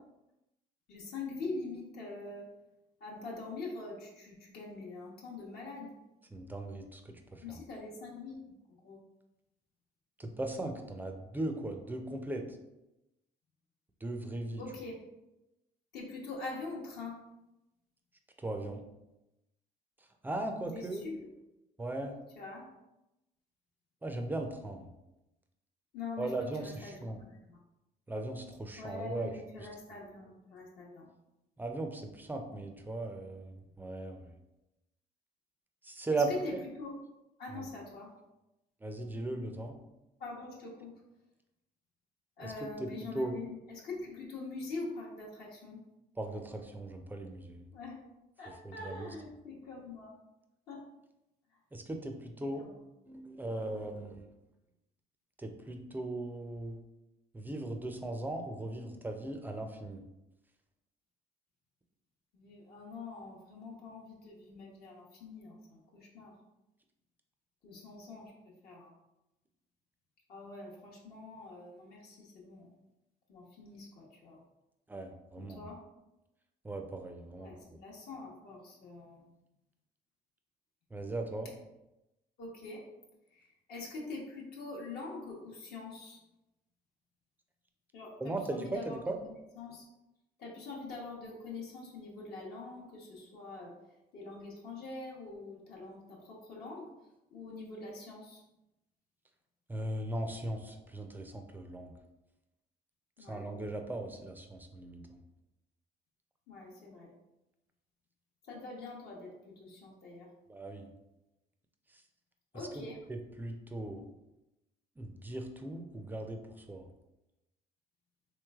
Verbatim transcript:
J'ai cinq vies limite euh, à ne pas dormir, euh, tu, tu, tu gagnes mais un temps de malade. C'est une dinguerie tout ce que tu peux Comme faire. si tu avais cinq vies, en gros. Peut-être pas cinq, t'en as deux quoi, deux complètes. Deux vraies vies du Ok. coup. T'es plutôt avion ou train? Je suis plutôt avion. Ah, quoique. Déçu, Ouais. tu vois. Ouais, j'aime bien le train. Non, mais Ouais, je crois que tu l'avion c'est restes avion chiant. quand même, hein. L'avion c'est trop chiant. Ouais, ouais, je Ouais, suis tu plus restes train. avion, tu restes avion. Avion c'est plus simple, mais tu vois. euh, Ouais, ouais. Si c'est Est-ce la que t'es paix. plutôt... Ah non, Ouais. c'est à toi. Vas-y, dis-le le temps. Pardon, je te coupe. Est-ce que Euh, t'es mais j'en avais plutôt une. Est-ce que t'es plutôt musée ou parc d'attractions? parc d'attractions? J'aime pas les musées. Ouais, Faut, faut être réaliste. c'est comme moi. Est-ce que t'es C'est comme plutôt, moi. euh, t'es plutôt vivre deux cents ans ou revivre ta vie à l'infini? J'ai- Ah non, vraiment pas envie de vivre ma vie à l'infini, hein, c'est un cauchemar. deux cents ans, je préfère, hein. Ah ouais, franchement, euh, non merci, c'est bon. Qu'on en finisse, quoi, tu vois. Ouais, Et vraiment. toi? Ouais, pareil, vraiment Ouais, c'est pareil. lassant à force. euh. Vas-y, à toi. Ok. Est-ce que t'es plutôt langue ou science? Genre, t'as Comment? plus T'as dit envie quoi? T'as dit d'avoir de quoi? connaissances. T'as plus envie d'avoir de connaissances au niveau de la langue, que ce soit euh, des langues étrangères ou ta langue, ta propre langue, ou au niveau de la science? Euh, non, science, c'est plus intéressant que langue. C'est un Ouais, langage à part aussi, la science, en limitant. ouais, c'est vrai. Ça te va bien, toi, d'être plutôt science d'ailleurs. Bah oui. Est-ce que Ok. t'es plutôt dire tout ou garder pour soi?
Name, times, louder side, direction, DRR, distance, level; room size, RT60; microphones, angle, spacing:
voice 1, 0.9-2.5 3.0-6.0 7.4-9.0 14.6-15.0 15.9-17.2 20.7-21.3 22.4-22.7 25.9-26.3 26.6-27.1 27.5-27.6 28.8-31.1 36.4-36.5 36.8-36.9 37.4-38.1 40.2-40.9 42.4-45.8 47.7-47.9 48.4-50.1 50.7-50.8 52.6-52.7 62.3-66.3 67.6-68.3 68.6-68.9 70.3-72.7 73.3-74.4 75.4-75.8 77.4-79.2 82.4-82.8 83.3-86.2 87.9-89.9 90.4-93.7 94.1-96.9 97.3-98.4 103.2-103.5 106.5-107.1 108.4-110.3 112.5-113.0, left 3 dB, 70° left, -4 dB, 0.8 m, -44 dB
voice 2, 6.3-7.6 10.2-12.4 14.0-14.6 18.4-18.8 20.2-21.1 21.8-22.2 24.0-24.9 26.2-27.2 28.1-29.3 29.6-29.7 31.6-34.3 35.8-36.6 37.5-37.7 38.8-39.8 42.4-43.4 46.2-47.7 48.6-49.1 51.7-52.6 53.1-54.3 55.4-56.8 57.3-60.0 74.9-75.6 76.6-77.8 80.9-81.5 88.2-89.2 99.7-101.9 103.2-105.2 110.5-110.9 111.9-112.0 112.5-112.8 113.1-114.1 115.0-116.9, right 2 dB, 10° right, 4 dB, 0.3 m, -38 dB
3.1 x 3.1 x 2.3 m, 0.95 s
cardioid pair, 110°, 17 cm